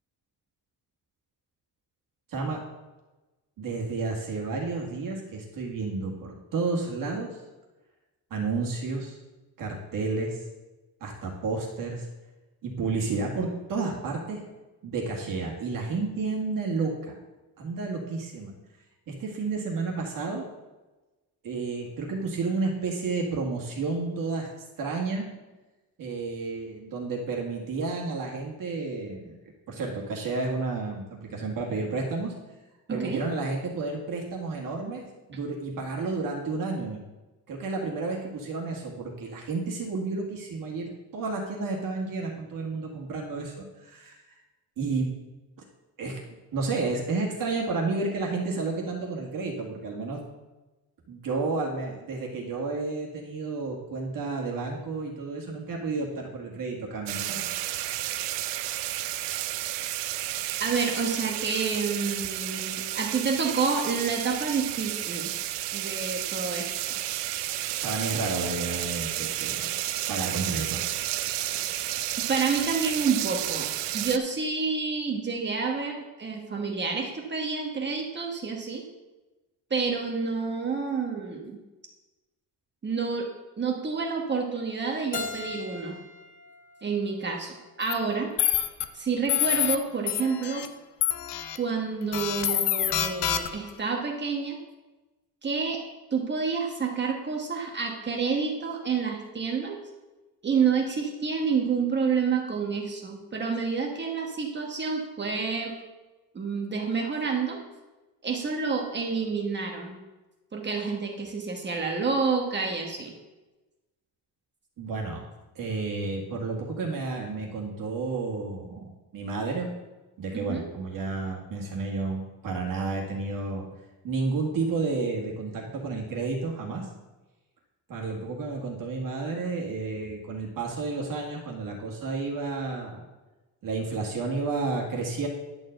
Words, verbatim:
Chama, desde hace varios días que estoy viendo por todos lados anuncios, carteles, hasta pósters y publicidad por todas partes de Cachea. Y la gente anda loca, anda loquísima. Este fin de semana pasado, eh, creo que pusieron una especie de promoción toda extraña, eh, donde permitían a la gente, por cierto, Cachea es una aplicación para pedir préstamos, Ok. permitieron a la gente poder préstamos enormes dur- y pagarlos durante un año. Creo que es la primera vez que pusieron eso, porque la gente se volvió loquísima. Ayer todas las tiendas estaban llenas con todo el mundo comprando eso. Y es- no sé, es, es extraño para mí ver que la gente se aloque tanto con el crédito, porque al menos yo, al me- desde que yo he tenido cuenta de banco y todo eso, nunca he podido optar por el crédito, Cameron. A ver, o sea que mm, a ti te tocó la etapa difícil de todo esto. Para mí es raro la idea de, de- de pagar con crédito. Para mí también un poco. Yo sí llegué a ver eh, familiares que pedían créditos y así, pero no, no, no tuve la oportunidad de yo pedir uno, en mi caso. Ahora, sí recuerdo, por ejemplo, cuando estaba pequeña, que tú podías sacar cosas a crédito en las tiendas y no existía ningún problema con eso. Pero a medida que la situación fue mm, desmejorando, eso lo eliminaron. Porque la gente que sí se hacía la loca y así. Bueno, eh, por lo poco que me, me contó mi madre, ya que, Ujú. bueno, como ya mencioné, yo para nada he tenido ningún tipo de, de contacto con el crédito, jamás. Para lo poco que me contó mi madre, eh, con el paso de los años, cuando la cosa iba, la inflación iba creciendo,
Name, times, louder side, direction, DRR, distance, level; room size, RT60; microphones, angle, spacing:
voice 1, 2.3-2.6 3.6-7.3 8.3-9.2 9.6-10.4 11.0-12.1 12.6-14.4 14.8-17.1 17.6-18.5 19.1-20.5 21.4-24.5 24.8-25.3 26.0-29.4 29.7-32.3 32.9-37.0 37.5-44.4 44.8-45.1 46.0-46.2 46.5-50.2 51.1-57.5 67.8-69.7 70.1-70.8 114.8-115.2 115.6-119.7 120.2-123.6 124.0-126.9 127.9-133.0 133.6-135.3, right 3 dB, 50° right, -1 dB, 1.8 m, -31 dB
voice 2, 32.9-33.2 60.6-65.3 65.7-67.0 72.2-73.7 73.9-78.8 79.7-81.6 82.8-83.3 83.6-86.0 86.8-88.3 88.9-90.6 91.6-94.6 95.4-95.8 96.1-99.8 100.4-105.7 106.3-107.6 108.2-110.0 110.5-113.1 120.3-120.7, right 5 dB, 25° right, 1 dB, 1.2 m, -29 dB
sound 1, 57.1-74.2, right 14 dB, 90° right, 0.7 m, -32 dB
Keyboard (musical), 85.1-88.0, left 4 dB, 20° left, 0.5 m, -40 dB
sound 2, 87.8-87.9 88.4-88.8 89.3-89.8 90.1-90.7 91.0-91.6 92.1-93.7, left 11 dB, 75° left, 0.9 m, -26 dB
10.5 x 4.8 x 7.6 m, 1.1 s
cardioid pair, 175°, 41 cm